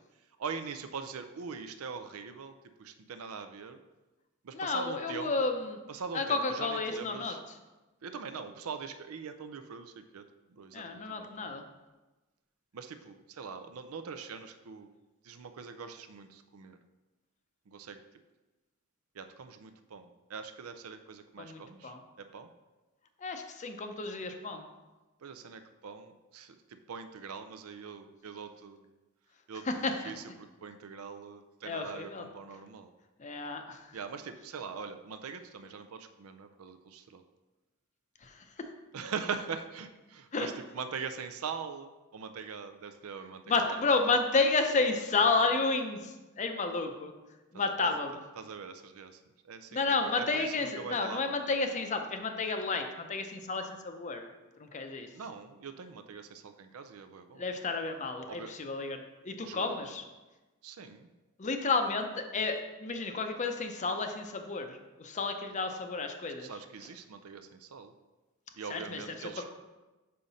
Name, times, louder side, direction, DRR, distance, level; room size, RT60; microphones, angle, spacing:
voice 1, 0.4-2.5 2.8-3.8 4.4-5.5 5.9-7.4 8.0-10.2 10.5-11.6 12.7-14.9 15.2-16.8 17.7-18.0 19.1-22.5 25.2-28.8 29.5-32.9 33.9-37.2 38.9-43.8 47.5-47.9 48.4-49.2 49.4-51.5 55.1-57.4 58.3-58.5 59.4-59.8 60.6-61.1 66.3-67.9 68.6-69.4, right 5 dB, 80° right, 9 dB, 0.5 m, -42 dB
voice 2, 4.5-5.8 6.1-7.6 10.7-11.6 21.4-22.0 23.2-24.6 29.6-30.1 31.6-32.3 33.2-34.0 38.2-38.7 40.3-40.5 43.5-47.1 47.5-48.2 49.7-54.3 54.6-55.1 57.3-60.0 61.4-66.5 68.7-69.4, left 3 dB, 35° left, 6 dB, 0.5 m, -31 dB
5.6 x 5.0 x 4.0 m, 1.1 s
head